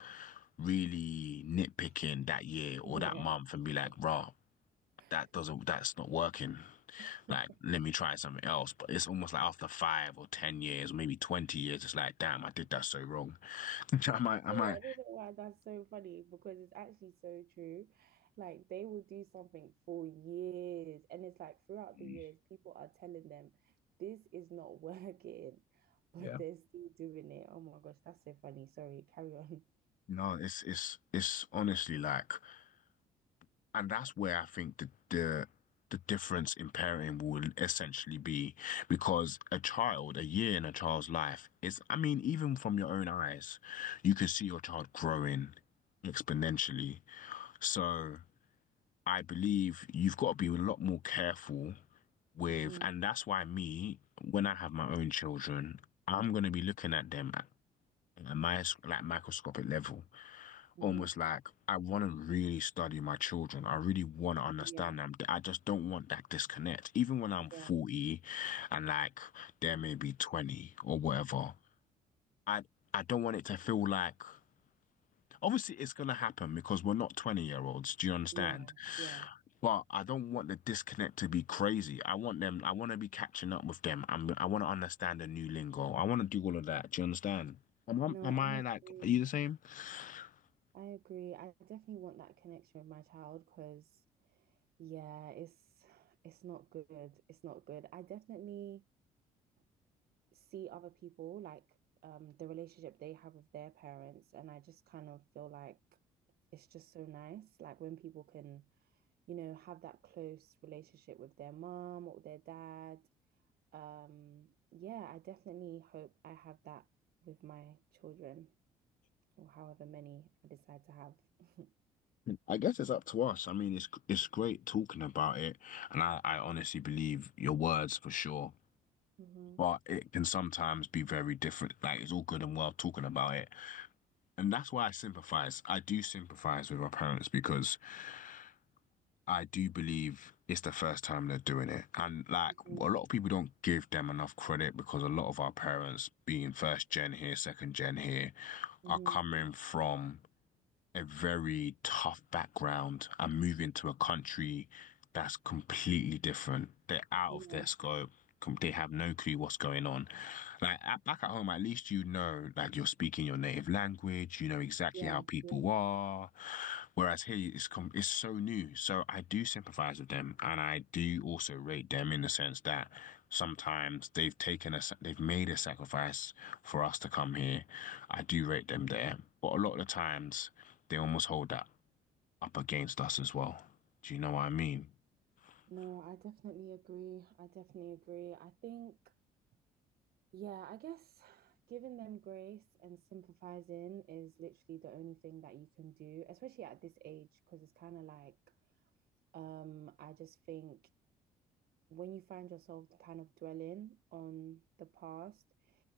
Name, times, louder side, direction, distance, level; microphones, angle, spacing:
voice 1, 0.0-4.3 5.1-14.8 22.0-22.2 26.2-26.4 30.1-32.6 33.7-35.5 35.9-45.5 46.0-48.2 49.1-51.8 52.4-55.8 56.1-57.5 58.2-61.4 61.7-71.6 72.5-72.7 72.9-74.4 75.4-79.3 79.6-87.6 87.9-90.3 122.3-128.5 129.6-133.9 134.4-138.5 139.3-150.2 150.9-158.1 158.4-181.7 182.4-183.7 184.0-184.9 185.4-185.6, left 10 dB, 45° left, 0.7 m, -36 dB
voice 2, 2.8-3.3 5.0-5.2 7.0-7.4 10.7-10.8 12.8-12.9 14.1-14.2 14.5-29.6 52.5-52.9 60.7-61.1 64.6-65.0 67.5-67.8 78.3-79.3 88.1-89.2 90.7-94.0 94.3-98.8 100.3-101.8 102.0-105.8 106.5-113.0 113.7-116.9 117.2-118.5 119.4-121.7 129.2-129.6 142.7-142.9 148.8-149.2 157.3-157.7 164.9-165.7 185.7-189.1 190.3-198.4 199.3-200.8 201.9-205.8, right 12 dB, 55° right, 1.2 m, -48 dB
hypercardioid pair, 50°, 19 cm